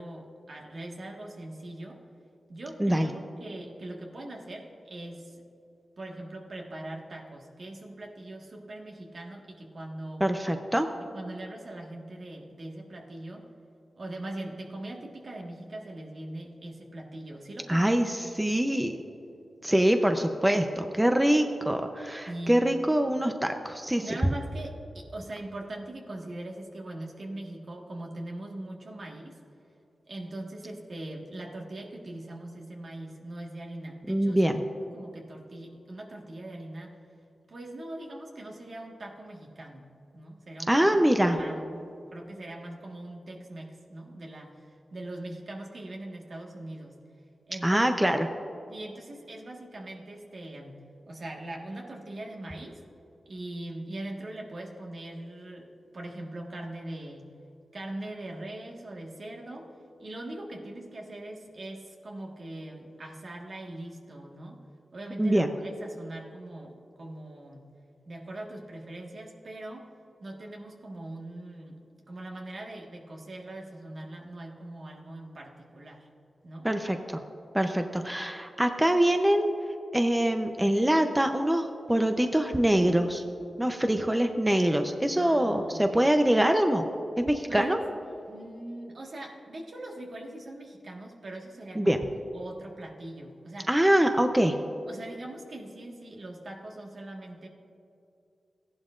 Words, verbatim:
a realizar algo sencillo, yo Dale. creo que, que lo que pueden hacer es, por ejemplo, preparar tacos, que es un platillo súper mexicano y que cuando, Perfecto. que cuando le hablas a la gente de, de ese platillo, o de más bien de comida típica de México, se les viene ese platillo. ¿Sí lo Ay, conoces? sí. Sí, por supuesto. Qué rico. Qué Y rico unos tacos. Sí, nada sí. más que, y- o sea, importante que consideres es que, bueno, es que en México, como tenemos mucho maíz, entonces, este, la tortilla que utilizamos es de maíz, no es de harina. De hecho, si Bien. hacemos como que tortilla, una tortilla de harina, pues no, digamos que no sería un taco mexicano, ¿no? Sería un taco Ah, mira. mexicano. Creo que sería más como un Tex-Mex, ¿no? De la, de los mexicanos que viven en Estados Unidos. Ah, Entonces, claro. y entonces es básicamente este, o sea, la- una tortilla de maíz y, y adentro le puedes poner, por ejemplo, carne de, carne de res o de cerdo. Y lo único que tienes que hacer es, es como que asarla y listo, ¿no? Obviamente la Bien. puedes sazonar como, como de acuerdo a tus preferencias, pero no tenemos como un, como la manera de, de cocerla, de sazonarla, no hay como algo en particular, ¿no? Perfecto. Perfecto. Acá vienen eh, en lata unos porotitos negros, unos frijoles negros. ¿Eso se puede agregar o no? ¿Es mexicano? Pues, mm, o sea, de hecho los frijoles sí son mexicanos, pero eso sería como que Bien. otro platillo. O sea, Ah, ok. o sea, digamos que en sí en sí los tacos son solamente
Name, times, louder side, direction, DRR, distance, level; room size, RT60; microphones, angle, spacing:
voice 1, 0.0-2.0 2.5-5.4 6.0-10.2 11.1-13.4 14.0-17.9 22.3-22.6 24.0-29.4 30.1-34.4 34.9-36.9 37.5-41.8 42.1-47.0 47.5-47.9 48.7-50.8 51.1-52.8 53.2-55.7 55.9-57.3 57.7-59.7 60.0-64.6 64.9-67.6 68.0-69.9 70.2-71.8 72.1-76.1 76.4-76.7 77.6-77.8 85.2-86.1 87.5-87.8 88.3-92.0 92.3-93.7 94.9-97.5, right 1 dB, 65° right, 0 dB, 1.6 m, -41 dB
voice 2, 10.2-10.9 17.7-19.0 19.6-24.0 34.1-34.6 40.7-41.4 47.6-48.3 65.2-65.5 76.6-77.2 77.5-79.5 79.9-83.2 83.6-86.9 87.2-87.8 91.8-92.0 93.7-94.6, right 1 dB, 15° right, 5 dB, 0.7 m, -24 dB
15.0 x 11.0 x 2.5 m, 2.7 s
cardioid pair, 50°, 0 cm